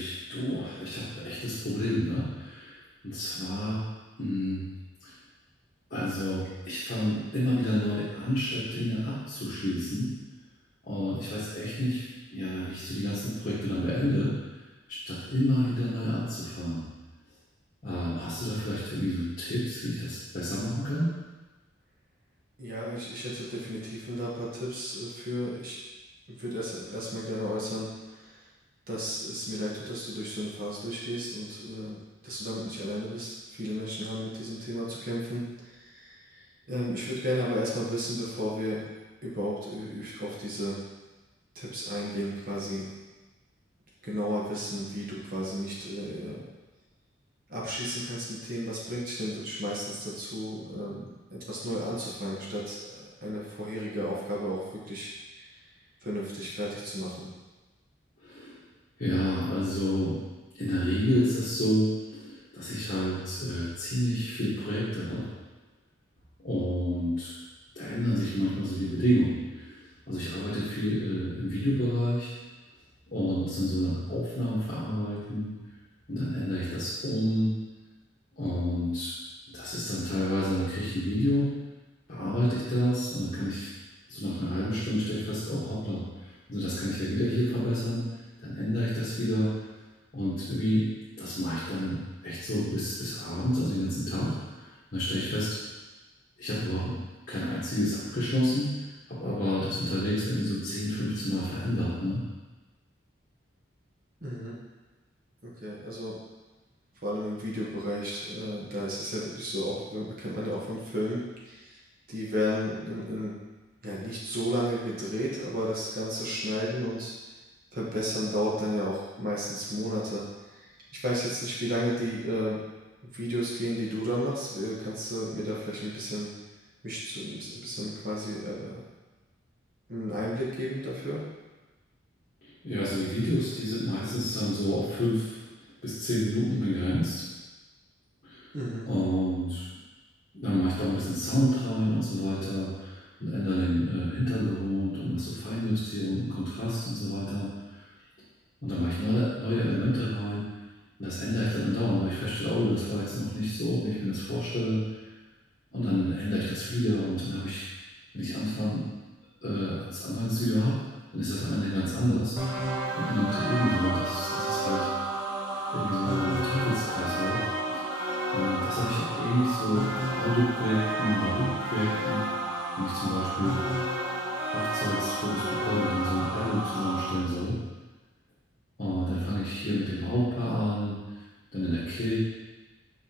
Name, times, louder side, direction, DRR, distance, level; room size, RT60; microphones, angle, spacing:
voice 1, 0.0-2.8 3.0-3.8 4.2-4.6 5.0-5.1 5.9-10.1 10.8-14.6 14.9-16.8 17.8-21.1 58.2-58.6 59.0-60.2 60.5-65.3 66.4-67.3 67.7-69.7 70.1-72.3 73.1-75.5 76.1-77.5 78.4-79.1 79.5-81.5 82.1-83.7 84.1-88.0 88.4-89.5 90.1-90.9 91.2-95.5 96.4-97.0 97.3-102.2 132.4-135.4 135.8-137.2 138.2-138.5 138.8-139.7 140.3-147.5 147.8-147.9 148.6-150.4 151.0-154.8 155.7-157.7 158.1-158.8 159.4-160.8 161.1-162.3 162.9-164.9 165.7-167.4 167.7-167.8 168.3-169.9 170.1-172.3 172.8-173.6 174.5-177.6 178.8-181.0 181.5-182.2, equal, 45° left, -11 dB, 1.4 m, -29 dB
voice 2, 22.6-25.8 26.4-27.9 28.9-32.0 32.2-35.4 35.9-36.2 36.7-38.8 39.2-40.8 41.5-42.8 44.0-46.4 47.5-55.1 56.0-57.3 104.2-104.6 105.6-106.2 107.0-111.2 111.5-111.7 112.1-113.4 113.8-117.1 117.7-120.3 121.0-122.6 123.1-126.3 126.8-128.8 129.9-131.2 138.5-138.9, equal, 45° right, -5 dB, 1.2 m, -33 dB
sound 1, 162.4-177.1, right 1 dB, 15° right, 1.1 m, -31 dB
6.0 x 5.7 x 2.9 m, 1.2 s
head